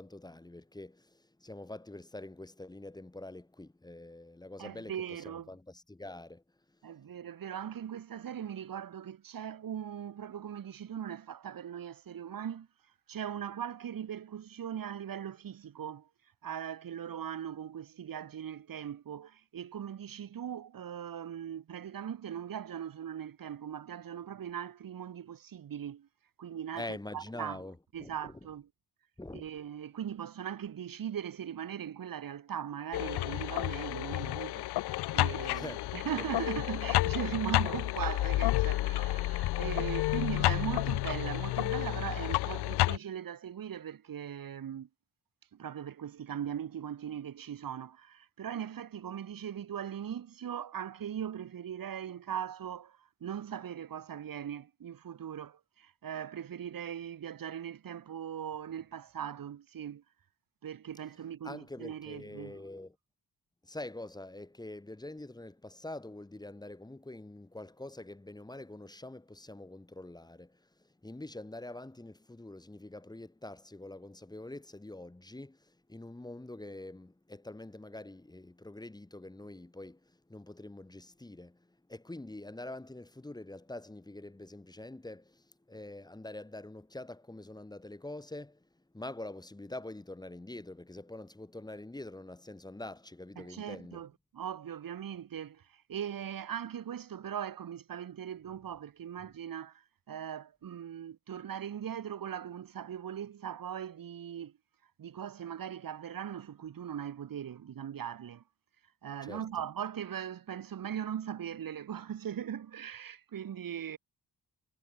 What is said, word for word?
tali, perché siamo fatti per stare in questa linea temporale qui. Eh, la cosa È bella è che possiamo vero. fantasticare. È vero, è vero, anche in questa serie mi ricordo che c'è un, proprio come dici tu, non è fatta per noi esseri umani, c'è una qualche ripercussione a livello fisico eh, che loro hanno con questi viaggi nel tempo e come dici tu, ehm, praticamente non viaggiano solo nel tempo, ma viaggiano proprio in altri mondi possibili, quindi in Eh, altre realtà, immaginavo. esatto. E quindi possono anche decidere se rimanere in quella realtà, magari non gli va bene, non boh, e ci rimango qua, sai che c'è. E quindi beh, è molto bella, molto bella, però è un po' difficile da seguire perché mh, proprio per questi cambiamenti continui che ci sono. Però in effetti, come dicevi tu all'inizio, anche io preferirei in caso non sapere cosa viene in futuro. Eh, preferirei viaggiare nel tempo, nel passato, sì, perché penso mi Anche condizionerebbe. perché, sai cosa? È che viaggiare indietro nel passato vuol dire andare comunque in qualcosa che bene o male conosciamo e possiamo controllare. Invece andare avanti nel futuro significa proiettarsi con la consapevolezza di oggi in un mondo che mh, è talmente magari eh, progredito che noi poi non potremmo gestire. E quindi andare avanti nel futuro in realtà significherebbe semplicemente eh, andare a dare un'occhiata a come sono andate le cose ma con la possibilità poi di tornare indietro, perché se poi non si può tornare indietro non ha senso andarci, capito Eh che intendo? certo, ovvio, ovviamente. E anche questo però, ecco, mi spaventerebbe un po' perché immagina eh, mh, tornare indietro con la consapevolezza poi di, di cose magari che avverranno su cui tu non hai potere di cambiarle. Eh, non lo so, Certo. a volte pe- penso meglio non saperle le cose, quindi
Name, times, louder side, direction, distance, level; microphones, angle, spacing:
voice 1, 0.0-6.4 26.7-28.4 29.2-29.4 35.5-36.3 61.4-63.0 63.6-88.7 88.9-94.1 109.2-109.4, left 2 dB, 10° left, 6.0 m, -45 dB
voice 2, 4.6-5.5 6.8-12.7 13.1-16.1 16.4-26.1 26.4-27.6 27.9-28.7 29.3-34.7 35.1-44.9 45.5-60.0 60.6-62.6 93.4-104.5 105.0-108.4 109.0-114.0, right 9 dB, 60° right, 5.3 m, -40 dB
sound 1, 32.9-43.0, left 17 dB, 80° left, 0.5 m, -30 dB
wide cardioid pair, 170°, 39 cm